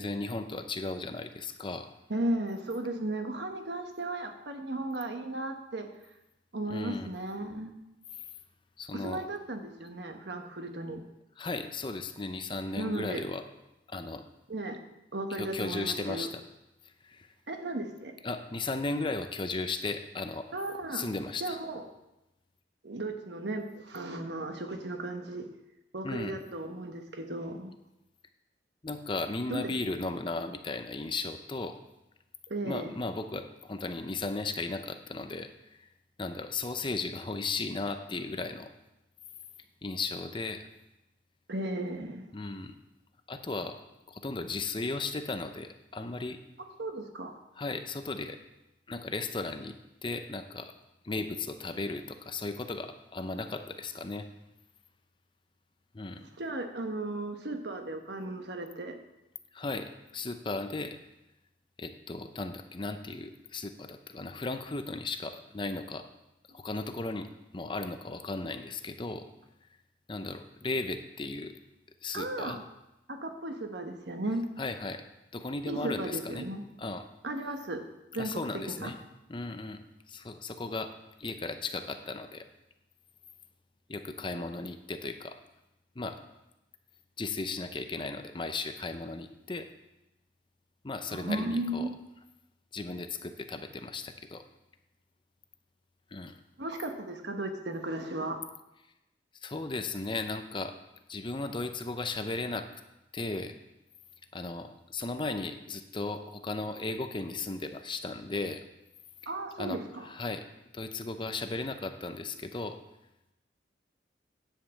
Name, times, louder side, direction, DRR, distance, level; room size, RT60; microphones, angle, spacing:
voice 1, 0.0-1.9 6.7-7.1 8.8-9.3 11.4-13.4 13.9-14.2 15.3-16.4 16.8-17.3 18.2-20.5 20.9-21.6 26.0-26.4 28.8-31.8 32.6-35.9 36.2-38.7 39.8-40.7 42.3-42.8 43.3-46.4 47.6-48.4 48.9-49.7 50.0-50.7 51.0-54.3 55.9-56.2 59.5-61.0 61.8-66.0 66.5-69.2 70.1-71.6 72.0-72.6 74.6-75.0 75.3-76.5 76.8-77.1 78.2-79.0 79.3-80.9 81.2-82.4 83.9-85.4 86.0-86.2 87.2-89.7 90.8-91.9 92.7-94.4 96.1-96.4 99.4-100.7 101.1-102.8 103.1-103.6 104.3-108.6 109.6-110.5 110.7-112.8, left 3 dB, 25° left, 8 dB, 0.6 m, -36 dB
voice 2, 2.1-5.9 6.5-7.7 8.9-11.0 12.8-13.2 14.5-14.8 15.1-16.3 17.5-18.1 20.5-21.1 21.4-21.8 22.8-25.5 25.9-27.7 29.5-29.7 32.5-32.9 41.5-42.2 46.8-47.4 56.4-59.0 72.1-72.6 73.1-74.4 75.7-76.6 77.2-77.8 78.1-78.9 91.1-91.9 96.6-98.4 109.3-110.1, right 1 dB, 75° right, 5 dB, 1.2 m, -35 dB
10.0 x 5.5 x 7.5 m, 0.92 s
head